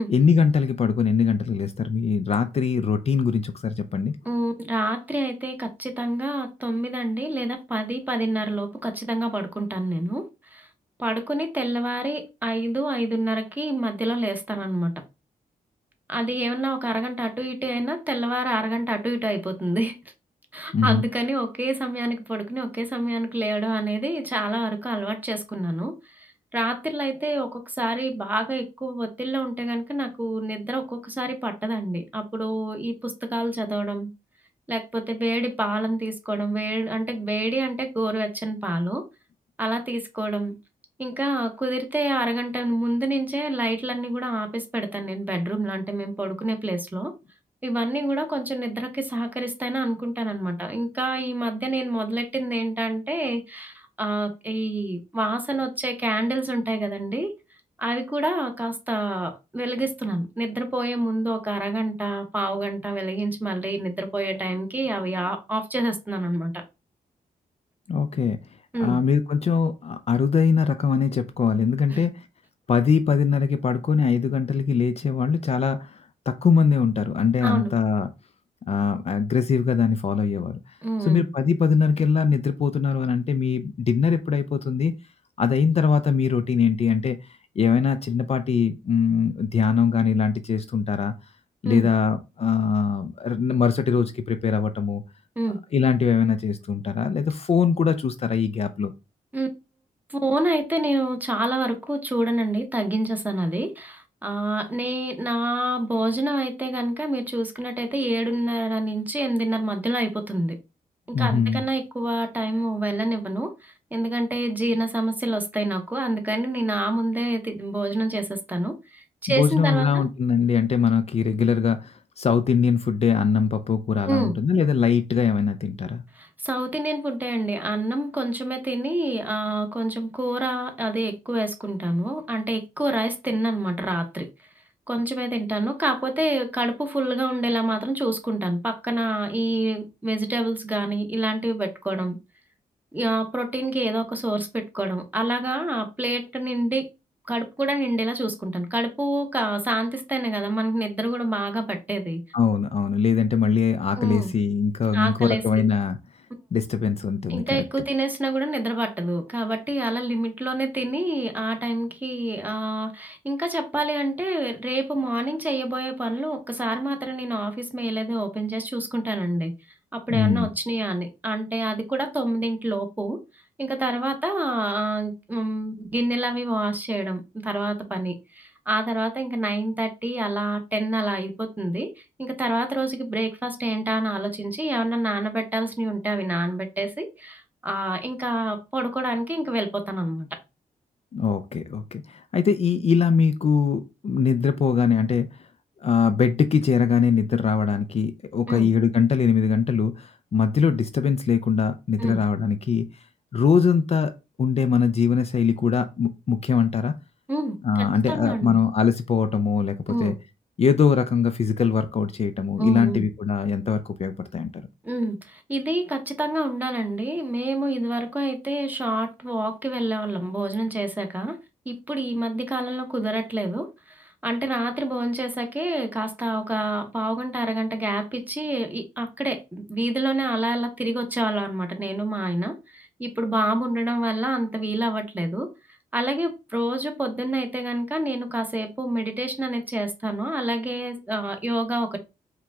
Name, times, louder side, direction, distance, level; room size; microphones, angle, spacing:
voice 1, 0.1-4.2 20.7-21.0 67.9-68.4 68.8-72.3 72.7-76.0 76.3-78.1 78.7-80.6 81.0-84.9 85.4-87.2 87.6-91.1 91.6-95.0 95.7-98.9 111.1-111.6 119.3-126.0 152.3-156.0 156.5-157.6 170.1-170.5 191.1-195.3 195.8-202.9 203.3-204.1 204.4-206.9 207.6-210.1 210.6-214.5, left 6 dB, 45° left, 0.4 m, -22 dB
voice 2, 4.3-10.3 10.5-10.7 11.0-14.9 16.1-20.0 20.5-34.1 34.7-39.0 39.6-40.5 41.0-47.1 47.6-57.3 57.8-66.6 68.7-69.0 71.9-72.0 77.4-77.7 80.8-81.2 91.6-91.9 95.4-95.6 99.3-99.5 100.1-110.6 111.1-120.0 124.1-124.3 126.2-134.3 134.9-142.2 142.9-146.9 147.3-152.2 154.0-154.3 154.9-155.6 157.3-169.5 169.9-173.2 173.6-181.9 182.2-190.4 198.5-198.7 202.0-202.2 207.3-208.6 209.9-210.1 212.6-213.1 214.8-221.4 221.7-235.5 235.9-242.0, right 1 dB, 10° right, 0.9 m, -27 dB
4.8 x 2.3 x 3.4 m
cardioid pair, 105°, 15 cm